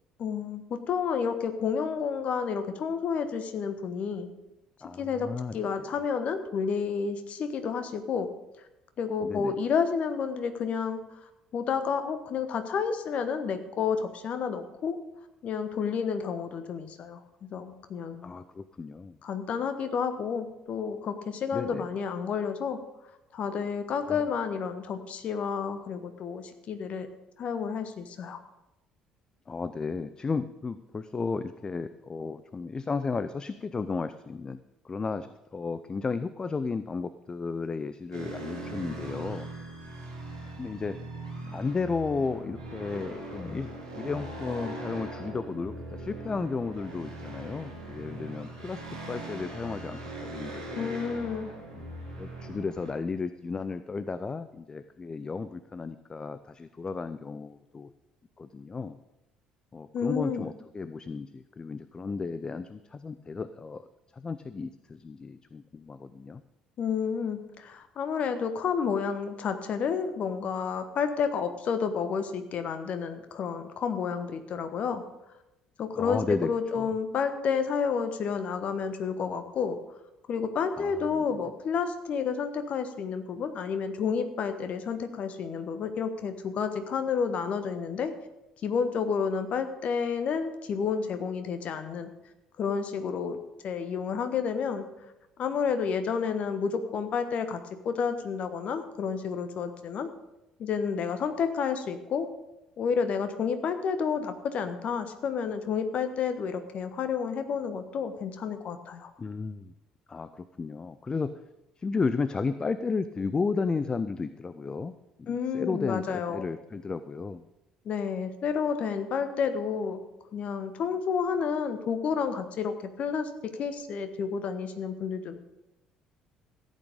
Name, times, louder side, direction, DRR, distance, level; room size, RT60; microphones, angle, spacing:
voice 1, 0.2-4.3 5.0-8.3 9.0-15.0 15.4-18.3 19.2-22.8 23.3-27.1 27.4-28.4 50.8-51.5 59.9-60.5 66.8-75.0 75.8-79.8 80.3-88.1 88.6-92.1 92.6-93.4 93.6-94.9 95.4-100.1 100.6-102.3 102.8-109.1 115.3-116.5 117.8-120.0 120.3-125.4, left 6 dB, 50° left, 9 dB, 1.2 m, -30 dB
voice 2, 4.8-5.9 9.2-9.5 18.2-19.2 21.5-21.9 24.1-24.2 29.5-39.5 40.6-41.0 41.5-50.9 51.7-51.9 52.2-57.9 58.4-59.0 59.7-63.9 64.1-66.4 75.9-76.9 80.8-81.3 109.2-109.7 110.1-111.3 111.8-114.9 115.2-117.5, left 4 dB, 25° left, 13 dB, 0.5 m, -33 dB
sound 1, 38.1-52.9, right 2 dB, 85° right, 4.0 m, -40 dB
14.5 x 8.7 x 5.2 m, 0.93 s
figure-of-eight pair, 50°, 3 cm